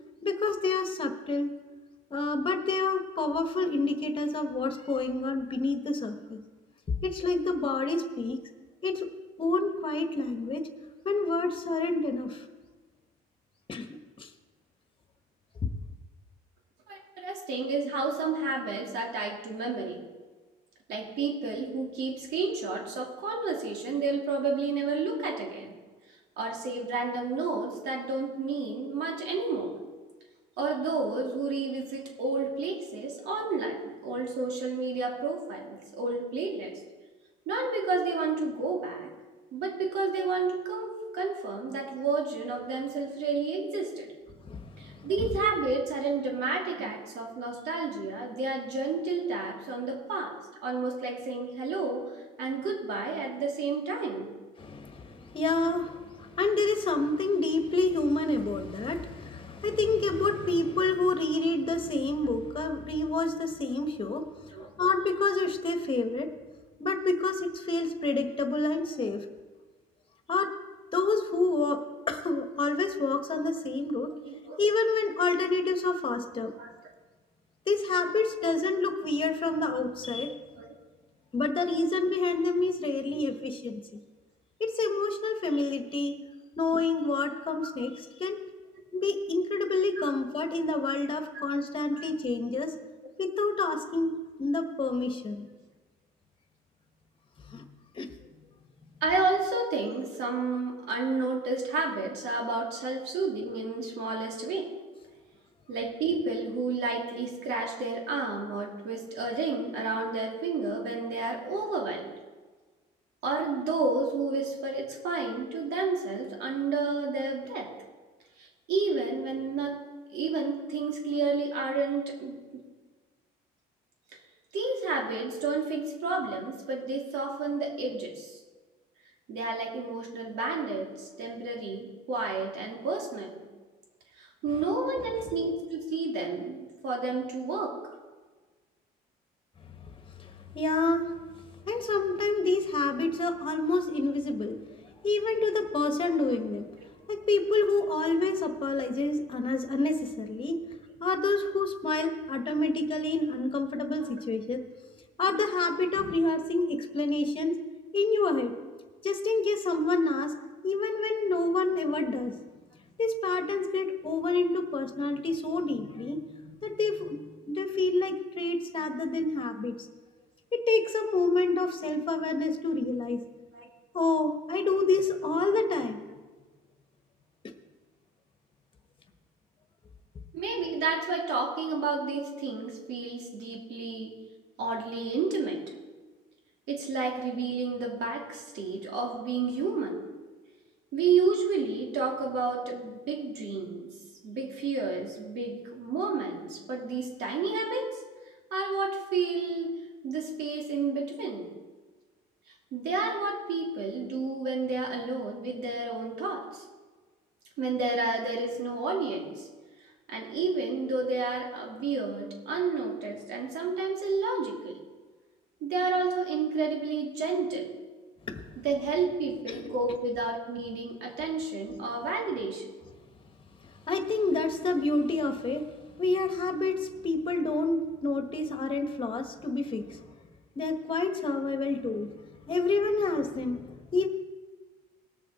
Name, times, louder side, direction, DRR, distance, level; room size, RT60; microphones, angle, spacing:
voice 1, 0.2-1.5 2.1-6.4 7.0-8.4 8.8-9.1 9.4-10.6 11.0-12.4 13.7-13.9 14.2-14.3 44.4-45.3 54.6-64.3 64.8-66.3 66.8-69.2 70.3-70.5 70.9-71.8 72.1-74.1 74.6-76.5 77.7-80.4 81.3-83.8 84.6-86.1 86.6-87.9 88.2-88.4 88.9-92.7 93.2-94.1 94.4-95.5 97.5-97.6 97.9-98.1 140.2-141.1 141.7-144.6 145.0-146.6 147.1-150.6 151.0-154.6 155.2-157.6 157.9-158.5 159.0-160.3 160.6-162.3 163.0-167.2 167.5-169.9 170.5-173.2 173.9-176.0 218.3-218.4 219.5-219.6 223.9-225.6 226.0-230.0 230.6-232.1 232.5-234.1, left 3 dB, 30° left, 6 dB, 1.4 m, -28 dB
voice 2, 16.9-20.0 20.9-25.8 26.4-29.7 30.6-36.7 37.5-39.1 39.5-44.1 44.8-50.3 50.6-52.1 52.4-54.3 64.5-64.7 74.2-74.6 76.6-76.7 80.5-80.6 83.1-83.2 86.2-86.3 99.0-104.7 105.7-112.1 113.2-117.7 118.4-119.8 120.1-122.4 124.5-128.4 129.3-133.4 134.2-137.7 154.0-154.1 173.5-173.7 180.3-184.1 184.6-185.6 186.7-190.0 190.9-193.9 194.2-198.0 198.5-199.7 200.0-201.5 202.7-206.6 207.6-209.5 210.1-214.8 215.6-217.7 218.6-222.6, right 4 dB, 80° right, 0 dB, 2.8 m, -31 dB
20.0 x 6.8 x 4.3 m, 1.3 s
cardioid pair, 110°, 17 cm